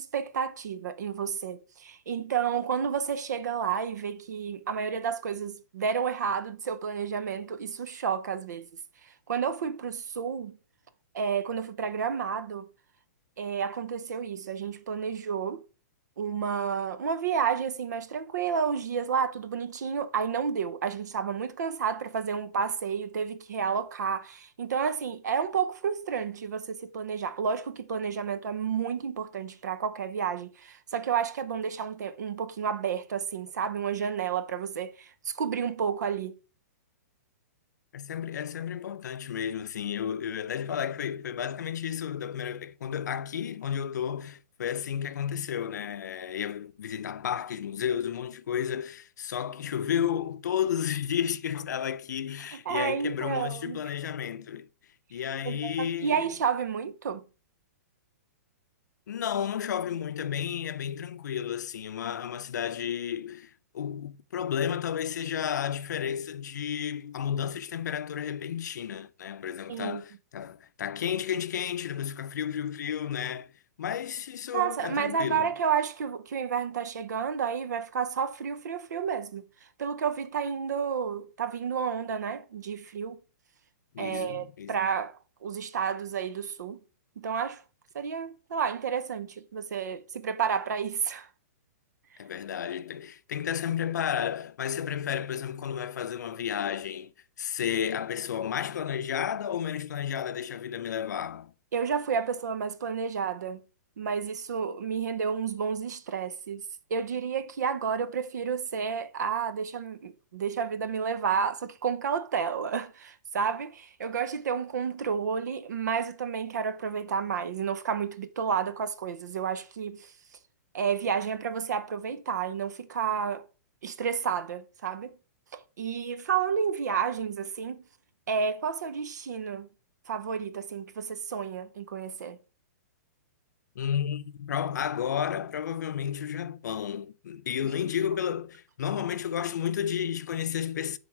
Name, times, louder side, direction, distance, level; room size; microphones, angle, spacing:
voice 1, 0.0-8.7 9.0-10.6 11.1-12.7 13.4-15.6 16.2-36.3 52.5-53.8 55.4-57.2 69.7-70.0 74.5-79.4 79.8-83.2 84.0-86.8 87.2-87.6 87.9-91.3 101.7-103.6 104.0-106.6 106.9-120.1 120.7-123.4 123.8-125.1 125.5-127.8 128.3-129.7 130.1-132.4 137.6-137.7, right 6 dB, 85° right, 0.8 m, -31 dB
voice 2, 37.9-54.7 55.1-56.3 59.1-73.5 73.8-75.5 83.9-84.7 92.2-97.1 97.4-101.5 133.8-141.0, left 8 dB, 85° left, 0.5 m, -32 dB
7.1 x 3.5 x 4.7 m
hypercardioid pair, 175°, 9 cm